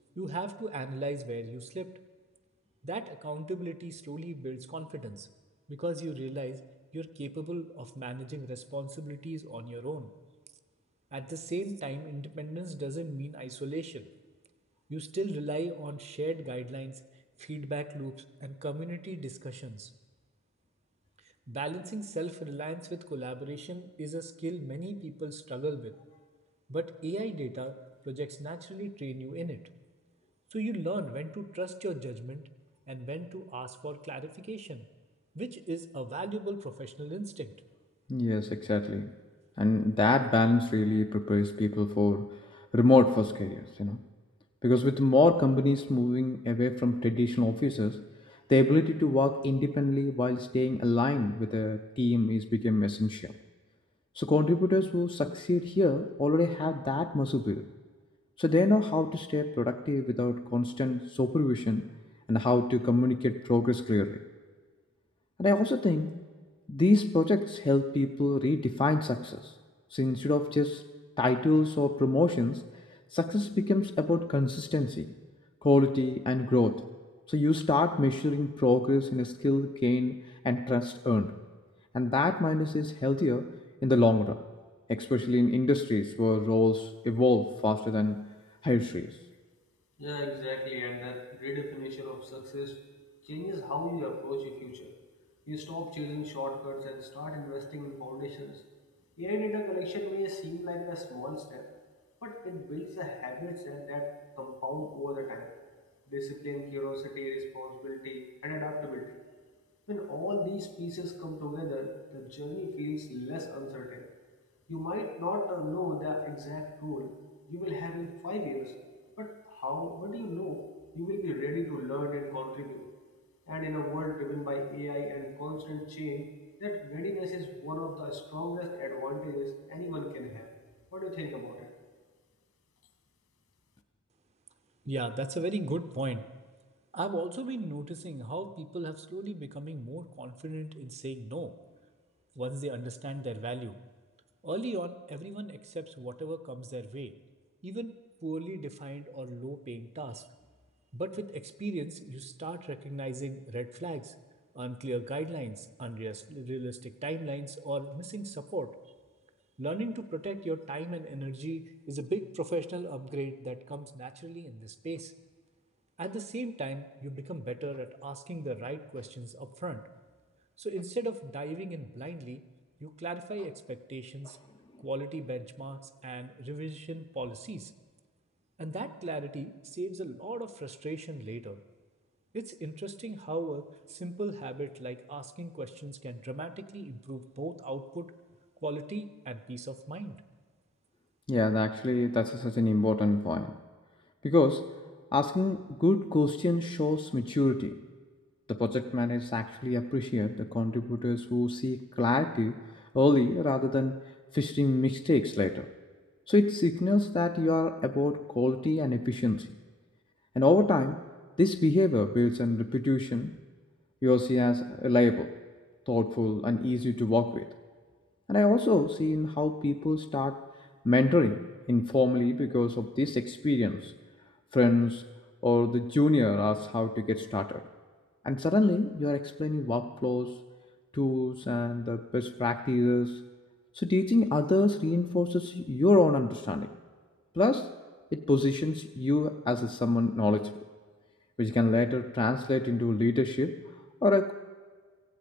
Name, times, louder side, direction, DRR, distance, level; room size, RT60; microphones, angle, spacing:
voice 1, 0.2-1.9 2.8-5.3 5.7-6.6 6.9-10.1 11.1-14.1 14.9-17.0 17.4-19.9 21.5-25.9 26.7-27.8 28.0-29.6 30.5-32.4 32.9-34.9 35.3-37.5 134.8-136.2 136.9-141.5 142.4-143.7 144.4-147.1 147.6-148.0 148.2-150.3 150.9-154.2 154.5-158.7 159.6-165.1 166.0-169.8 170.6-172.4 172.8-174.4 174.8-177.7 178.6-181.6 182.3-183.6 183.9-188.1 188.6-190.2, right 2 dB, 30° right, 12 dB, 0.7 m, -37 dB
voice 2, 38.1-39.1 39.6-44.0 44.6-48.0 48.5-53.3 54.2-57.6 58.4-61.9 62.3-64.2 65.4-66.2 66.7-69.5 69.9-70.8 71.2-72.6 73.1-75.1 75.6-76.9 77.3-80.2 80.4-81.4 81.9-83.5 83.8-84.4 84.9-88.3 88.6-89.1 191.3-193.5 194.2-194.7 195.1-197.8 198.5-202.5 202.9-203.9 204.3-205.7 206.3-209.5 210.4-211.0 211.4-213.3 214.0-215.3 215.9-217.5 218.3-220.4 220.8-223.9 224.5-225.0 225.4-227.6 228.2-230.4 230.9-233.2 233.8-236.7 237.4-237.7 238.1-240.6 241.4-243.6 244.0-244.3, left 2 dB, 20° left, 7 dB, 0.5 m, -26 dB
voice 3, 90.0-92.8 93.2-95.0 95.5-98.6 99.2-101.7 102.2-105.5 106.1-109.2 109.9-114.1 114.7-117.1 117.5-118.7 119.2-120.6 120.9-122.8 123.5-126.3 126.6-130.5 130.9-131.7, left 1 dB, 75° left, 5 dB, 2.5 m, -36 dB
18.0 x 15.5 x 5.1 m, 1.5 s
head